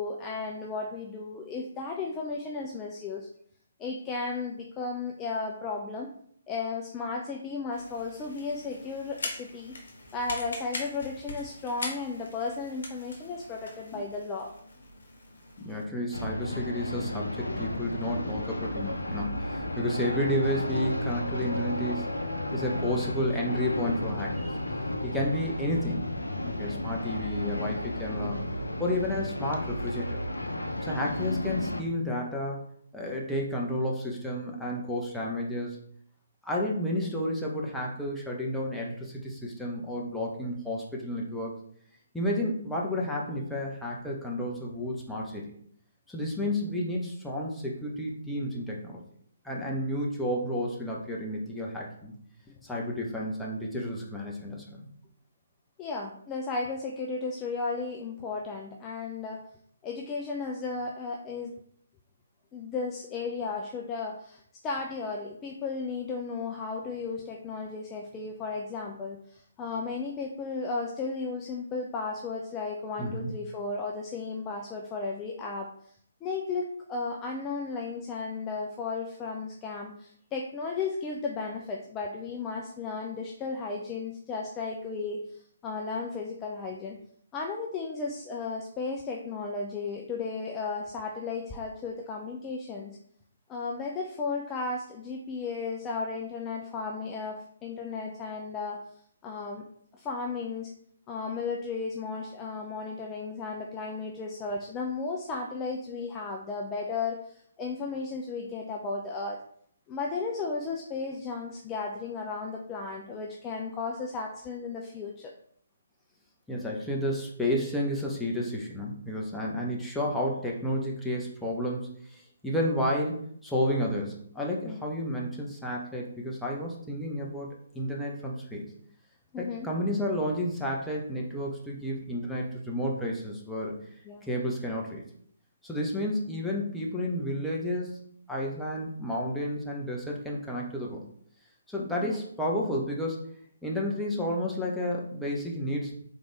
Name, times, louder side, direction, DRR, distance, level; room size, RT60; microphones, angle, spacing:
voice 1, 0.0-3.3 3.8-6.1 6.5-9.7 10.1-14.5 55.8-59.4 59.8-61.5 62.5-75.7 76.2-87.0 87.3-92.9 93.5-98.8 99.2-99.6 99.9-100.7 101.1-109.4 109.9-115.3 124.6-124.8 129.3-129.7 134.0-134.3 142.0-142.2, left 4 dB, 20° left, 0 dB, 0.4 m, -34 dB
sound 1, 7.7-15.8, left 2 dB, 60° left, 1.2 m, -42 dB
voice 2, 15.6-22.1 22.5-24.7 25.0-26.0 26.4-30.2 30.8-32.6 32.9-35.8 36.4-41.5 42.1-45.4 46.1-49.0 49.4-52.1 52.6-54.9 73.0-73.3 116.5-128.7 129.4-133.7 134.3-135.0 135.6-141.0 141.7-143.2 143.6-145.9, left 1 dB, 5° left, -3 dB, 0.8 m, -31 dB
sound 2, 16.1-31.8, left 1 dB, 85° left, 0.5 m, -33 dB
3.9 x 3.4 x 3.3 m, 0.64 s
figure-of-eight pair, 140°, 0 cm